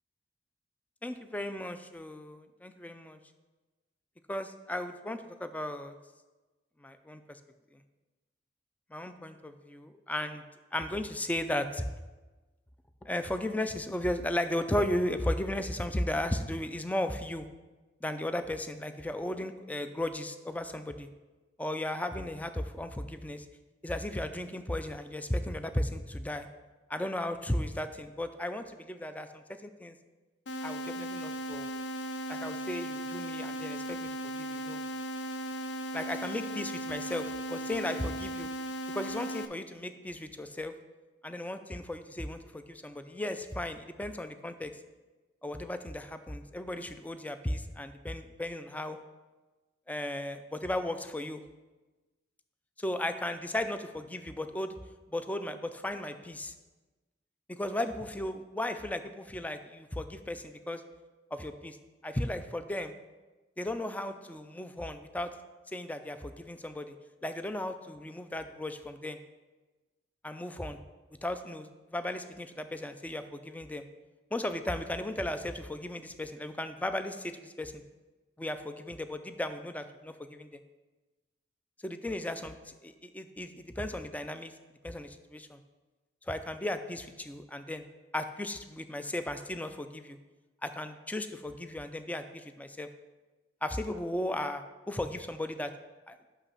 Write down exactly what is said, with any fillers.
Thank you very much. Oh, thank you very much. Because I would want to talk about my own perspective, my own point of view, and I'm going to say that uh, forgiveness is obvious. Like they will tell you, uh, forgiveness is something that has to do with is more of you than the other person. Like if you're holding uh, grudges over somebody, or you are having a heart of unforgiveness, it's as if you are drinking poison and you're expecting the other person to die. I don't know how true is that thing, but I want to believe that there are some certain things I would definitely not for. Like I would say, you do me and then expect me to forgive you. No. Like I can make peace with myself, but saying I forgive you, because it's one thing for you to make peace with yourself, and then one thing for you to say you want to forgive somebody. Yes, fine. It depends on the context or whatever thing that happens. Everybody should hold their peace and depend depending on how uh, whatever works for you. So I can decide not to forgive you, but hold but hold my but find my peace. Because why people feel why I feel like people feel like you forgive person because of your peace. I feel like for them, they don't know how to move on without saying that they are forgiving somebody. Like they don't know how to remove that grudge from them and move on without you know, verbally speaking to that person and say you are forgiving them. Most of the time, we can even tell ourselves to forgiving this person. Like we can verbally say to this person, we are forgiving them, but deep down we know that we're not forgiving them. So the thing is that some, it, it, it, it depends on the dynamics, it depends on the situation. So I can be at peace with you and then at peace with myself and still not forgive you. I can choose to forgive you and then be at peace with myself. I've seen people who are who forgive somebody that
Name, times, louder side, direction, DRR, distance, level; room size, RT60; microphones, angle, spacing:
voice 1, 1.0-3.2 4.3-5.9 6.8-7.4 7.7-7.8 8.9-10.4 10.7-11.9 13.0-17.5 18.0-21.1 21.6-23.5 23.8-26.5 26.9-30.0 30.6-31.8 32.3-34.8 35.9-38.5 38.9-40.7 41.2-44.8 45.4-49.0 49.9-51.4 52.8-54.8 55.1-56.5 57.5-60.8 61.3-61.8 62.0-62.9 63.6-65.3 65.7-66.9 67.2-69.2 70.2-70.8 71.2-73.8 74.3-77.8 78.4-80.6 81.8-84.5 84.8-85.6 86.2-87.8 88.1-90.2 90.6-92.9 93.6-95.7 96.1-96.2, left 1 dB, 10° left, 9 dB, 0.3 m, -35 dB
sound 1, 30.5-39.5, equal, 80° left, 0.5 m, -37 dB
6.0 x 5.7 x 5.6 m, 1.2 s
head